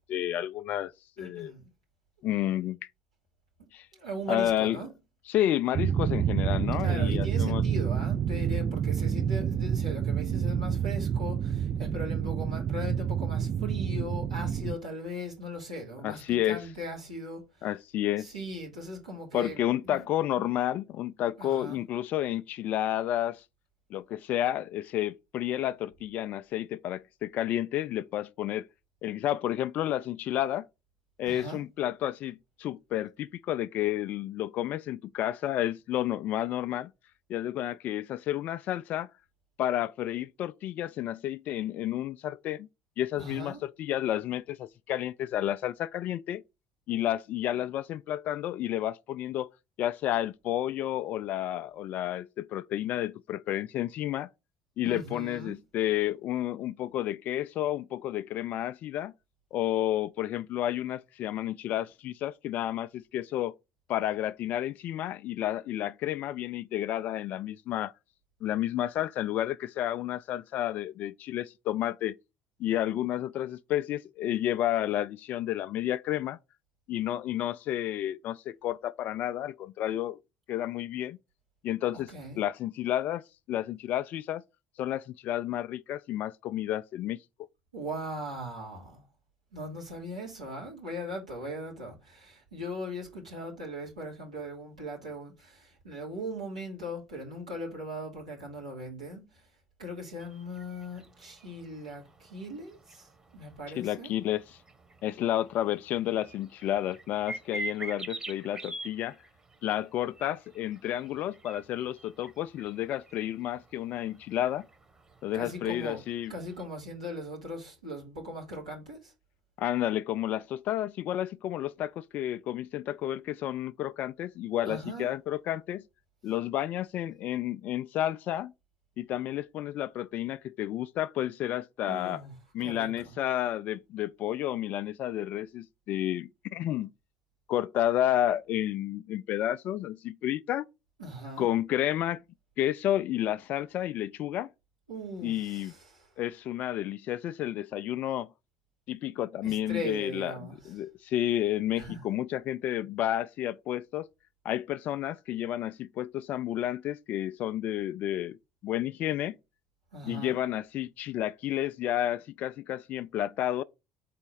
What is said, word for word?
este, algunas... Eh, mm, ¿Algún marisco, al, no? Sí, mariscos en general, ¿no? Claro, y, y tiene hacemos... sentido, ¿ah? ¿eh? Te diré, porque se siente, si lo que me dices es más fresco, es probablemente un poco más, probablemente un poco más frío, ácido tal vez, no lo sé, ¿no? Más Así picante, es. ácido. Así es. Sí, entonces como que... Porque un taco normal, un taco, Ajá. incluso enchiladas, lo que sea, se fríe la tortilla en aceite para que esté caliente, le puedas poner el guisado. Por ejemplo, las enchiladas es Ajá. un plato así súper típico de que lo comes en tu casa, es lo no, más normal, y haz de cuenta que es hacer una salsa para freír tortillas en aceite en, en un sartén, y esas Ajá. mismas tortillas las metes así calientes a la salsa caliente, y las y ya las vas emplatando, y le vas poniendo ya sea el pollo o la, o la este, proteína de tu preferencia encima, y le pones este un, un poco de queso, un poco de crema ácida, o, por ejemplo, hay unas que se llaman enchiladas suizas, que nada más es queso para gratinar encima, y la, y la crema viene integrada en la misma, la misma salsa. En lugar de que sea una salsa de, de chiles y tomate y algunas otras especies, eh, lleva la adición de la media crema, y no, y no se, no se corta para nada, al contrario, queda muy bien. Y entonces okay. las enchiladas, las enchiladas suizas son las enchiladas más ricas y más comidas en México. ¡Wow! No, no sabía eso, ¿ah? ¿eh? Vaya dato, vaya dato. Yo había escuchado tal vez, por ejemplo, de algún plato en algún momento, pero nunca lo he probado porque acá no lo venden. Creo que se llama chilaquiles, me parece. Chilaquiles es la otra versión de las enchiladas. Nada más que ahí en lugar de freír la tortilla, la cortas en triángulos para hacer los totopos y los dejas freír más que una enchilada. Los dejas casi freír como, así. Casi como haciendo los otros, los un poco más crocantes. Ándale, como las tostadas, igual así como los tacos que comiste en Taco Bell que son crocantes, igual Ajá. así quedan crocantes, los bañas en, en, en salsa y también les pones la proteína que te gusta, puede ser hasta oh, milanesa de, de pollo o milanesa de res este, cortada en, en pedazos, así frita, Ajá. con crema, queso y la salsa y lechuga, Uf. y es una delicia. Ese es el desayuno típico también Estrella, de la de, sí, en México. Mucha gente va hacia puestos, hay personas que llevan así puestos ambulantes que son de, de buena higiene Ajá. y llevan así chilaquiles ya así casi casi emplatados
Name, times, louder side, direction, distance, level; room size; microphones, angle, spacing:
voice 1, 0.1-0.9 1.2-1.5 2.2-2.8 3.7-3.9 4.3-4.8 5.3-7.6 16.0-16.6 17.6-18.3 19.3-23.4 23.9-28.7 29.0-30.7 31.2-36.9 37.3-39.1 39.6-42.7 43.0-46.4 46.9-49.5 49.8-54.3 54.8-59.1 59.5-63.5 63.9-67.9 68.4-72.1 72.6-76.4 76.9-80.2 80.5-81.2 81.6-82.1 82.4-84.4 84.8-87.2 103.8-104.6 105.0-109.2 109.6-114.7 115.2-116.3 119.6-125.8 126.2-128.5 129.0-132.2 132.5-136.9 137.5-140.7 141.4-142.2 142.6-144.5 145.2-145.7 146.2-148.3 148.9-154.1 154.4-158.4 158.6-159.4 160.0-163.6, left 12 dB, 50° left, 0.3 m, -31 dB
voice 2, 1.2-1.7 2.2-2.3 3.9-4.9 6.8-17.7 18.2-20.1 21.4-21.8 31.2-31.6 43.2-43.6 54.8-55.5 81.9-82.4 87.7-89.1 89.5-99.5 99.8-104.1 115.3-116.0 116.3-119.1 124.6-125.1 131.8-132.3 132.6-133.1 141.0-141.5 144.9-146.1 149.4-150.7 151.7-152.0 159.9-160.4, equal, 85° right, 2.6 m, -39 dB
sound 1, 5.7-14.8, right 8 dB, 35° right, 0.4 m, -28 dB
sound 2, 100.2-116.7, right 2 dB, 20° right, 1.2 m, -46 dB
4.3 x 4.2 x 5.6 m
figure-of-eight pair, 60°, 4 cm